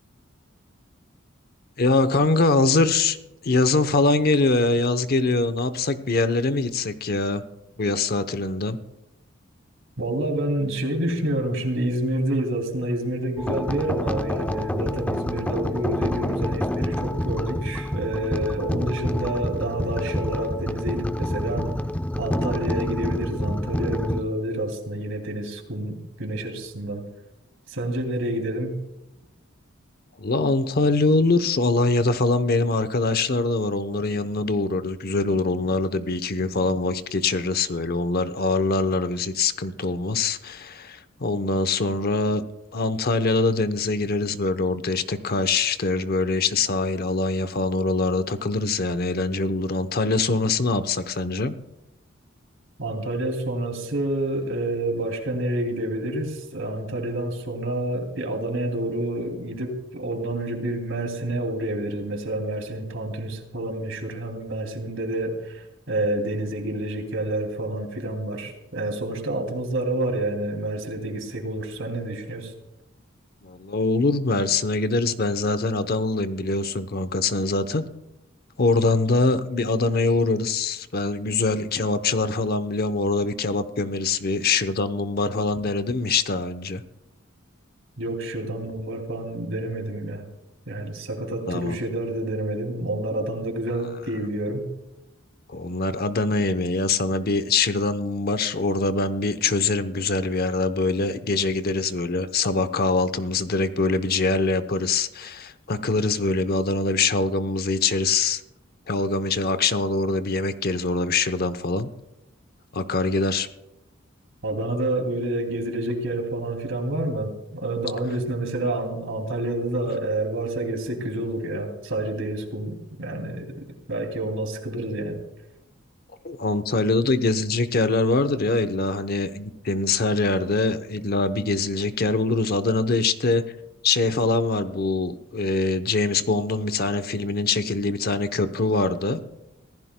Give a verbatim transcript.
Ya kanka hazır yazın falan geliyor ya yaz geliyor. Ne yapsak bir yerlere mi gitsek ya bu yaz tatilinde? Vallahi ben şey düşünüyorum, şimdi İzmir'deyiz, aslında İzmir'de güzel bir yer ama yani zaten İzmir'de okuyoruz ediyoruz, yani İzmir'i çok gördük. Ee, onun dışında daha da aşağılara Akdeniz'e inip mesela Antalya'ya gidebiliriz. Antalya güzel olabilir aslında, yine deniz, kum, güneş açısından. Sence nereye gidelim? Valla Antalya olur. Alanya'da falan benim arkadaşlar da var. Onların yanına da uğrarız. Güzel olur. Onlarla da bir iki gün falan vakit geçiririz böyle. Onlar ağırlarlar bizi hiç sıkıntı olmaz. Ondan sonra Antalya'da da denize gireriz böyle. Orada işte Kaş, işte böyle işte sahil, Alanya falan oralarda takılırız yani. Eğlenceli olur. Antalya sonrası ne yapsak sence? Antalya sonrası e, başka nereye gidebiliriz? Antalya'dan sonra bir Adana'ya doğru gidip ondan önce bir Mersin'e uğrayabiliriz. Mesela Mersin'in tantunisi falan meşhur. Hem Mersin'de de e, denize girilecek yerler falan filan var. Yani sonuçta altımızda ara var, yani Mersin'e de gitsek olur. Sen ne düşünüyorsun? Vallahi olur. Mersin'e gideriz. Ben zaten Adanalıyım biliyorsun kanka sen zaten. Oradan da bir Adana'ya uğrarız. Ben güzel kebapçılar falan biliyorum. Orada bir kebap gömeriz. Bir şırdan mumbar falan denedim mi hiç daha önce? Yok, şuradan mumbar falan denemedim ya. Yani sakatat türü Tamam. şeyler de denemedim. Onlar Adana'da güzel diye biliyorum. Onlar Adana yemeği ya. Sana bir şırdan mumbar. Orada ben bir çözerim güzel bir yerde. Böyle gece gideriz böyle. Sabah kahvaltımızı direkt böyle bir ciğerle yaparız. Takılırız böyle bir Adana'da bir şalgamımızı içeriz. Şalgam içer. Akşama doğru da bir yemek yeriz orada bir şırdan falan. Akar gider. Adana'da böyle gezilecek yer falan filan var mı? Ee, Daha öncesinde mesela An- Antalya'da da eğer varsa gezsek güzel olur ya. Sadece deniz, kum, yani belki ondan sıkılırız yani. Antalya'da da gezilecek yerler vardır ya illa hani gittiğimiz her yerde illa bir gezilecek yer buluruz. Adana'da işte şey falan var bu e, James Bond'un bir tane filminin çekildiği bir tane köprü vardı.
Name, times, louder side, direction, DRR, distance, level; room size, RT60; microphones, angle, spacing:
voice 1, 1.8-3.2 3.4-7.4 7.8-8.8 30.2-42.4 42.7-51.5 73.4-77.8 78.6-86.8 91.5-91.8 95.5-108.4 108.9-111.9 112.7-113.5 126.2-133.4 133.8-139.2, left 3 dB, 50° left, 11 dB, 0.8 m, -23 dB
voice 2, 10.0-21.7 22.2-27.1 27.7-28.7 52.8-72.5 88.0-90.3 90.7-94.6 114.4-123.6 123.9-125.2, right 1 dB, 70° right, 3 dB, 2.7 m, -28 dB
sound 1, 13.4-24.2, left 1 dB, 5° left, 0.5 m, -27 dB
25.0 x 15.5 x 2.2 m, 0.92 s
head